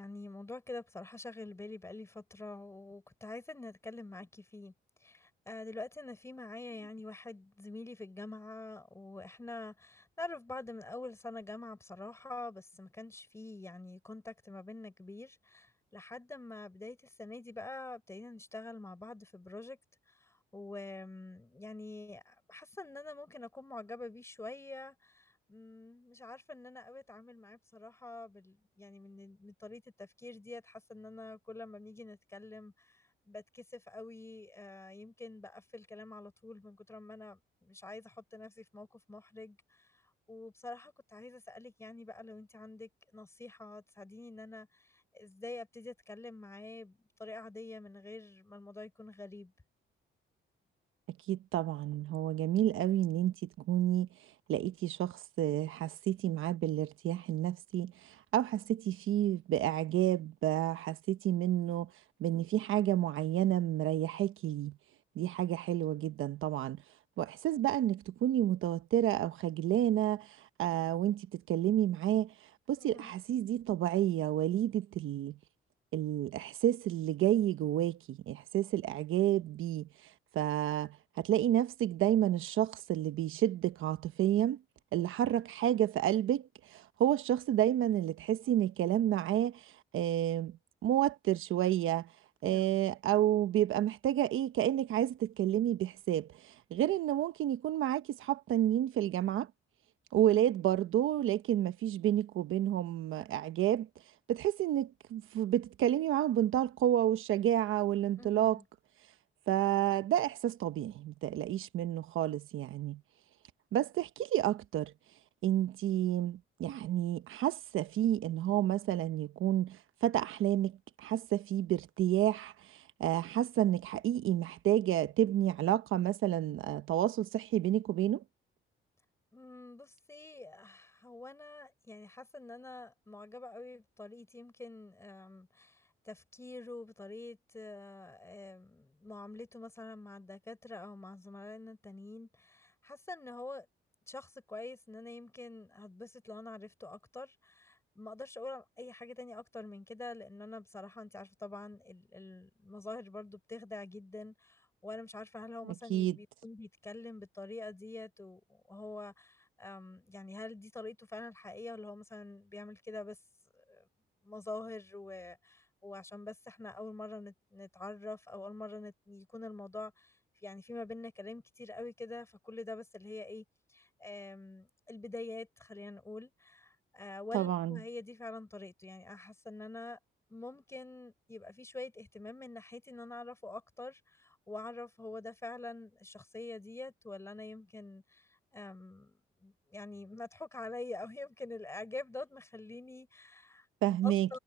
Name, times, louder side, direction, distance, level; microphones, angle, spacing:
voice 1, 0.0-4.7 5.0-19.8 20.1-39.9 40.3-49.5 72.8-73.1 92.4-92.8 108.2-108.6 129.3-143.7 144.1-163.2 163.5-163.8 164.2-170.2 170.4-173.4 173.7-180.0 180.3-194.4, left 2 dB, 15° left, 4.5 m, -46 dB
voice 2, 51.3-53.3 53.7-54.1 54.5-61.9 62.2-64.7 65.2-66.8 67.2-70.3 70.6-72.3 72.7-75.4 75.9-79.9 80.3-84.6 84.9-90.6 90.8-92.1 92.4-99.5 100.1-103.9 104.3-108.6 109.5-113.0 113.7-114.9 115.4-120.7 121.0-128.2 155.6-156.2 177.3-177.8 193.8-194.4, right 12 dB, 80° right, 1.0 m, -30 dB
cardioid pair, 170°, 21 cm